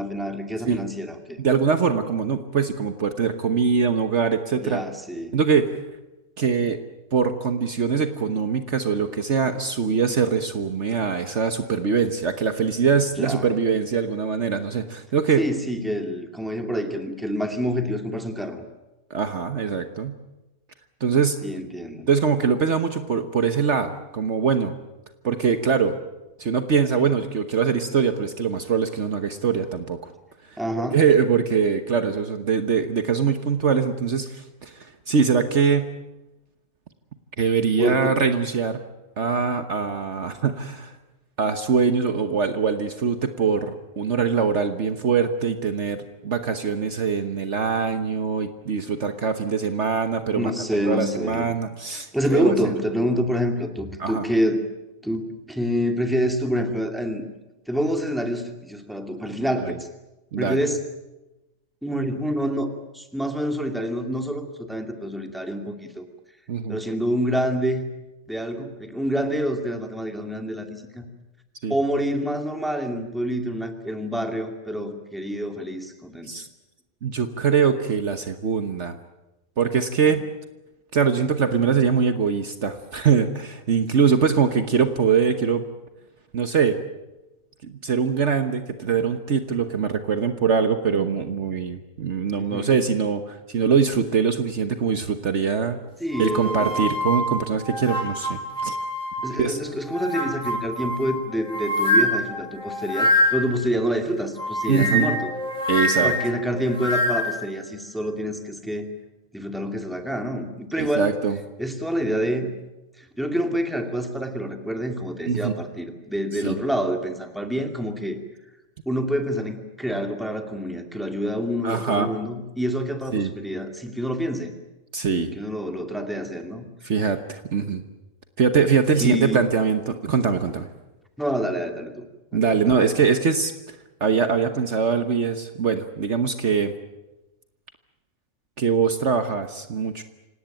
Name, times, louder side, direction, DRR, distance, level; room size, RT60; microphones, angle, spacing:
voice 1, 0.0-1.4 4.6-5.3 13.2-13.5 15.4-18.6 21.4-22.1 30.6-31.0 37.8-38.2 50.4-51.5 51.9-54.6 55.0-57.2 57.7-59.9 60.4-60.8 61.8-66.0 66.7-67.8 68.3-71.1 71.7-76.3 80.1-80.2 92.4-92.8 96.0-96.9 99.2-105.3 105.8-108.9 109.3-111.1 111.6-112.5 113.0-118.2 118.9-124.5 125.2-126.7 129.0-129.4 131.2-132.1 132.3-133.0, equal, ahead, 5 dB, 2.5 m, -27 dB
voice 2, 1.4-4.8 5.3-5.7 6.4-6.8 7.1-15.4 19.1-20.2 21.0-21.4 22.1-24.7 25.2-25.9 26.4-30.1 30.5-35.9 37.4-38.8 39.2-40.9 41.4-50.5 50.9-52.5 54.0-54.2 60.3-60.6 66.5-66.8 71.6-71.7 76.3-76.5 77.0-78.9 79.6-80.2 80.9-85.6 86.3-86.8 87.6-95.8 96.2-98.8 99.4-99.6 104.7-105.1 105.7-106.1 110.8-111.4 115.3-115.5 116.4-116.5 121.6-122.1 123.1-123.3 124.9-125.3 126.8-127.8 128.4-130.7 132.3-133.7 134.0-136.7 138.6-140.0, right 6 dB, 55° right, 8 dB, 1.4 m, -23 dB
sound 1, 96.1-99.4 99.9-103.6 104.4-107.4, left 1 dB, 30° left, 5.2 m, -25 dB
26.0 x 18.5 x 9.1 m, 1.0 s
omnidirectional pair, 1.4 m